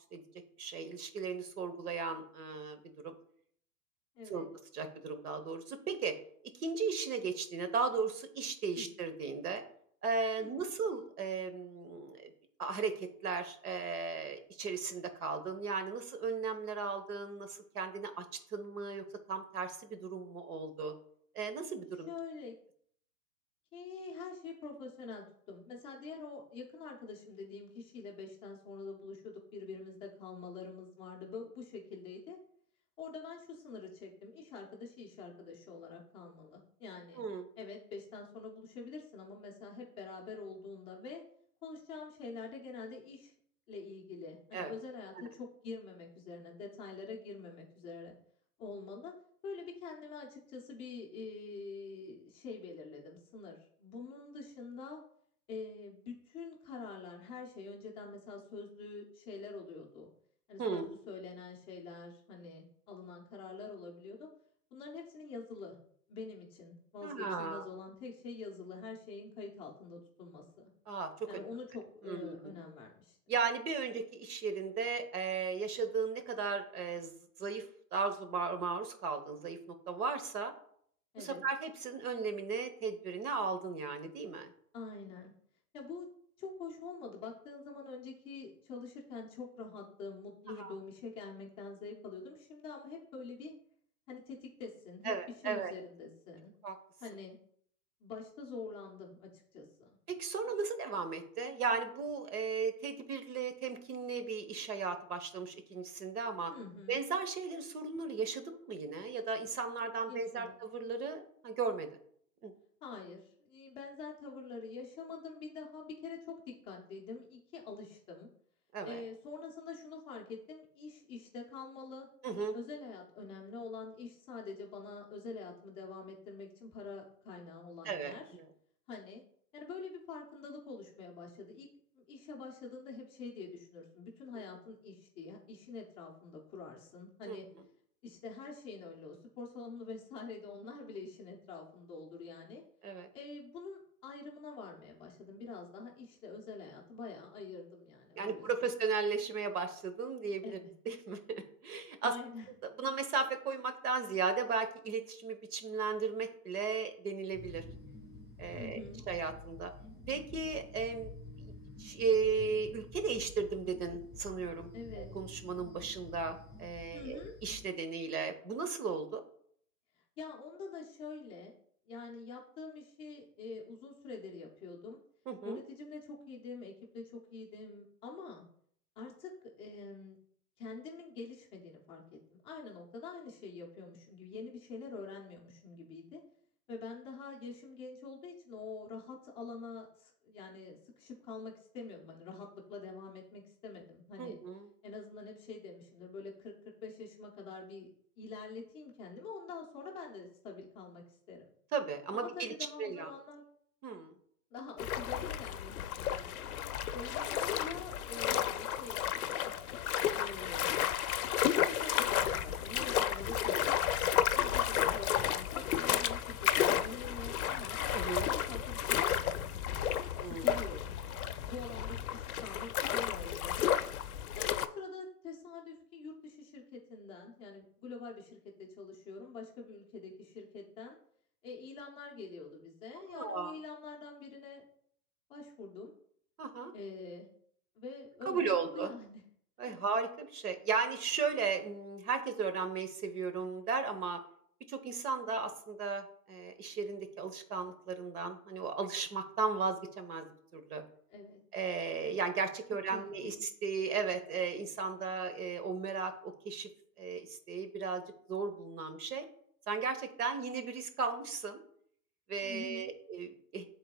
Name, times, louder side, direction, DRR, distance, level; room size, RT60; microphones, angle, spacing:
voice 1, 0.6-3.1 4.3-4.4 4.7-6.2 6.5-9.6 10.0-12.3 12.6-18.2 18.5-20.9 21.3-22.1 37.2-37.5 44.5-44.7 45.2-45.3 60.6-60.9 67.0-67.6 70.9-71.4 72.1-72.5 73.3-77.7 77.9-80.5 81.2-84.5 90.5-90.7 95.0-95.7 96.6-96.7 100.1-106.5 106.9-111.9 112.4-112.5 118.7-119.0 122.2-122.5 127.8-128.2 137.3-137.4 142.8-143.1 148.2-150.6 150.8-152.1 152.8-157.6 158.4-159.7 160.1-161.1 161.4-161.5 161.8-164.7 165.0-169.2 175.3-175.6 194.2-194.7 201.7-202.5 202.8-203.1 203.8-204.1 217.9-218.3 220.2-220.6 233.1-233.5 236.4-236.7 238.2-238.9 239.6-244.2 244.7-250.3 250.5-250.8 251.5-256.7 257.0-259.2 259.7-261.6 262.3-263.6, right 5 dB, 65° right, 8 dB, 1.2 m, -36 dB
voice 2, 4.2-4.5 8.7-8.9 10.4-10.8 22.1-22.5 23.7-32.4 33.0-37.2 37.6-41.2 41.6-43.3 43.7-48.1 48.6-49.2 49.4-55.0 55.5-60.1 60.5-64.3 64.7-65.8 66.1-70.7 71.3-73.2 81.1-81.4 84.7-85.3 85.7-86.1 86.4-93.5 94.1-95.1 95.4-96.5 97.0-97.4 98.0-100.0 106.5-107.0 110.1-110.6 112.8-118.3 118.8-122.1 122.5-128.4 128.9-129.2 129.5-131.7 132.0-137.5 138.0-142.6 143.1-148.7 150.4-150.7 152.0-152.5 158.5-159.0 164.7-165.1 166.9-167.3 170.0-171.5 171.9-175.0 175.4-178.4 179.0-180.2 180.6-186.2 186.7-194.4 194.8-196.5 196.8-197.9 198.2-201.5 202.1-203.4 204.5-206.5 206.9-209.7 210.1-210.7 211.5-213.9 214.3-217.8 218.3-219.9 220.2-220.9 221.5-223.7 224.3-231.0 231.4-234.6 235.3-235.9 236.7-237.3 237.8-239.2 239.7-239.8 251.1-251.4 252.9-253.4 262.4-262.9, left 4 dB, 10° left, -2 dB, 0.5 m, -46 dB
sound 1, 157.3-167.7, left 2 dB, 5° right, 2.7 m, -50 dB
sound 2, 204.8-224.7, left 10 dB, 60° left, 0.6 m, -32 dB
11.0 x 3.9 x 2.2 m, 0.64 s
hypercardioid pair, 125°, 48 cm